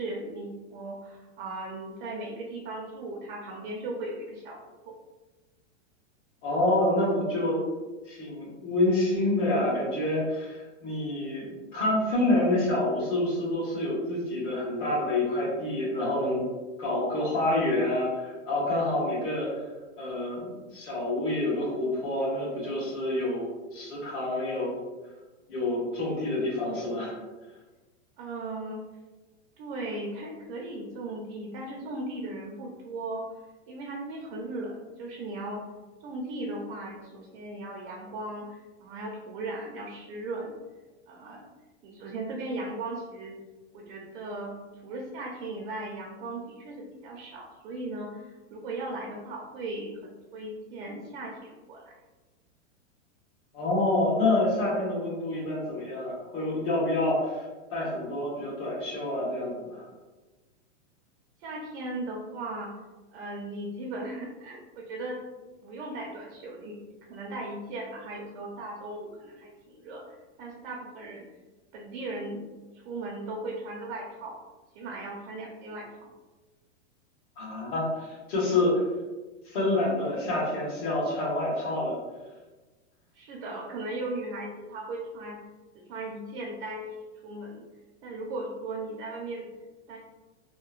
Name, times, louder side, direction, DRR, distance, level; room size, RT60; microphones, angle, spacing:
voice 1, 0.0-4.6 28.2-28.8 29.6-33.3 33.7-35.6 36.0-40.6 41.1-41.5 41.8-43.4 43.7-44.5 44.8-51.9 61.4-62.8 63.1-65.2 65.6-66.8 67.1-71.2 71.7-72.4 72.7-74.4 74.7-75.9 83.1-85.4 85.7-87.6 88.0-89.5 89.9-90.0, right 2 dB, 60° right, -1 dB, 0.6 m, -37 dB
voice 2, 6.4-7.6 8.0-16.4 16.8-19.5 20.0-24.7 25.5-27.1 53.5-57.4 57.7-59.9 77.4-78.8 79.4-81.9, left 1 dB, 50° left, -5 dB, 1.2 m, -27 dB
2.9 x 2.1 x 2.3 m, 1.2 s
supercardioid pair, 155°, 35 cm